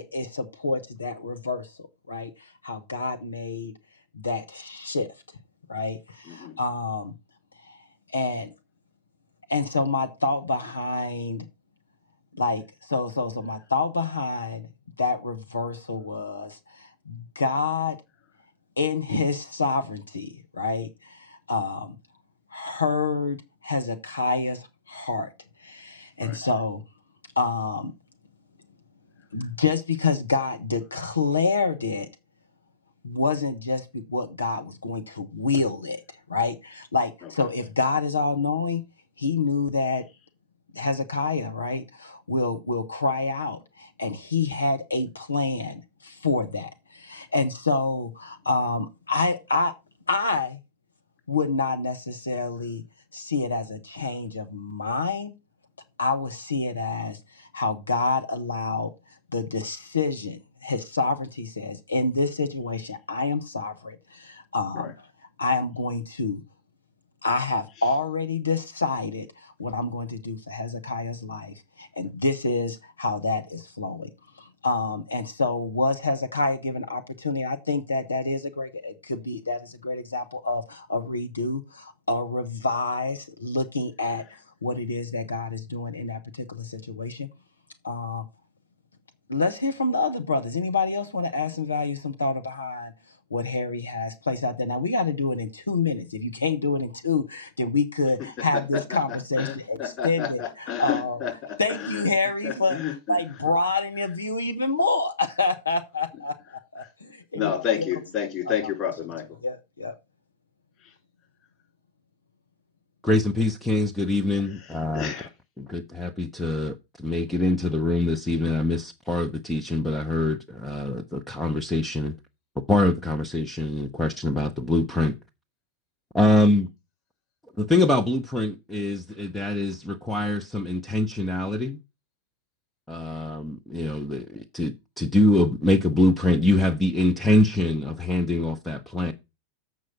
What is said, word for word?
it supports that reversal, right? How God made that shift, right? Mm-hmm. Um, and and so my thought behind, like, so so so my thought behind that reversal was God in his sovereignty, right, um, heard Hezekiah's heart. And right. so um, just because God declared it wasn't just what God was going to will it, right? Like, so if God is all-knowing, he knew that Hezekiah, right, will will cry out, and he had a plan for that. And so um, I I I would not necessarily see it as a change of mind. I would see it as how God allowed the decision. His sovereignty says, in this situation, I am sovereign. Um, right. I am going to, I have already decided what I'm going to do for Hezekiah's life. And this is how that is flowing. Um, and so was Hezekiah given opportunity? I think that that is a great, it could be, that is a great example of a redo, a revise, looking at what it is that God is doing in that particular situation. Um, let's hear from the other brothers. Anybody else want to add some value, some thought behind what Harry has placed out there? Now, we got to do it in two minutes. If you can't do it in two, then we could have this conversation extended. Um, thank you, Harry, for like broadening the view even more. No, thank you. Thank you. Thank you, Prophet Michael. Yeah, yeah. Grace and peace, Kings. Good evening. Uh, good, happy to, to make it into the room this evening. I missed part of the teaching, but I heard uh, the conversation, or part of the conversation, and the question about the blueprint. Um, the thing about blueprint is that is requires some intentionality. Um, you know, the, to to do a make a blueprint, you have the intention of handing off that plan.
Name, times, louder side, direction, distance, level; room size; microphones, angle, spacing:
voice 1, 0.0-1.7 2.1-3.7 4.1-5.1 5.7-7.1 7.7-7.8 8.1-8.5 9.5-11.4 12.3-14.7 15.0-18.0 18.8-22.0 22.5-25.3 25.6-26.8 27.4-27.9 29.3-32.1 33.0-36.0 36.3-38.8 39.2-40.0 40.7-49.7 50.1-50.6 51.3-52.8 53.1-55.3 56.0-58.9 59.3-65.1 65.4-66.4 67.2-74.1 74.4-84.2 84.6-87.3 87.8-88.2 89.3-92.9 93.3-101.2 101.6-102.8 103.1-106.3 106.7-107.9 108.5-108.6 109.4-109.9, left 3 dB, 75° left, 0.9 m, -27 dB
voice 2, 6.3-6.6 26.2-26.4 64.7-64.9 99.4-101.3 101.7-102.0 102.4-103.2 107.3-109.2 114.9-115.3, left 9 dB, 35° left, 4.7 m, -30 dB
voice 3, 113.0-115.1 115.6-122.2 122.7-125.1 126.1-126.7 127.6-131.8 132.9-139.1, left 2 dB, 5° left, 0.7 m, -24 dB
7.6 x 5.5 x 5.8 m
figure-of-eight pair, 90°, 0 cm